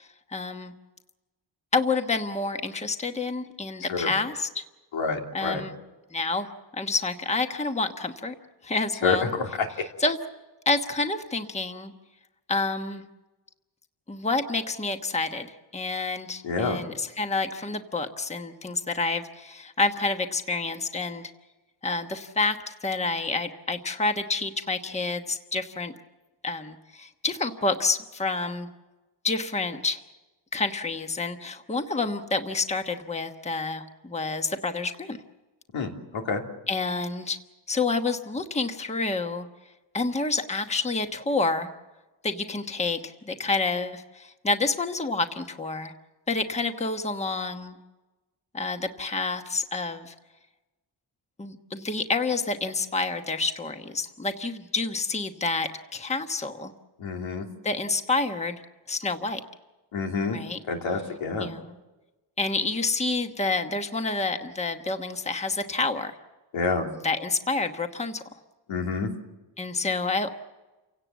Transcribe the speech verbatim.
Um, I would have been more interested in in the Sure. past. Right, right. Um, now I'm just like, I kind of want comfort as Sure, well. right. So I was kind of thinking, um, what makes me excited? And Yeah, and it's kind of like from the books and things that I've I've kind of experienced, and uh, the fact that I, I I try to teach my kids different um, different books from different countries, and one of them that we started with uh, was the Brothers Grimm. hmm, okay. And so I was looking through, and there's actually a tour that you can take that kind of, now this one is a walking tour, but it kind of goes along uh, the paths of the areas that inspired their stories. Like you do see that castle Mhm, that inspired Snow White, mhm. right? Fantastic, yeah. Yeah. And you see the there's one of the the buildings that has a tower Yeah. that inspired Rapunzel. Mhm. And so I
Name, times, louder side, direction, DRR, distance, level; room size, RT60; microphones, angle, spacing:
voice 1, 0.3-0.7 1.7-4.6 5.3-5.7 6.1-8.3 8.6-9.3 10.0-10.2 10.7-11.9 12.5-13.0 14.1-21.2 21.8-25.9 26.4-28.7 29.2-30.0 30.5-35.2 36.7-37.4 37.7-39.5 39.9-41.7 42.2-45.9 46.3-47.8 48.5-50.1 51.4-56.7 57.6-58.6 58.9-59.4 60.3-60.6 61.4-61.7 62.4-66.1 67.0-68.2 69.6-70.3, left 3 dB, 15° left, 6 dB, 1.2 m, -28 dB
voice 2, 3.8-4.1 4.9-5.6 9.0-9.7 16.4-16.8 35.7-36.4 57.0-57.5 59.9-60.4 60.7-61.5 66.5-66.9 68.7-69.1, left 4 dB, 90° left, 2 dB, 3.2 m, -27 dB
29.5 x 17.5 x 7.4 m, 1.1 s
wide cardioid pair, 155°, 46 cm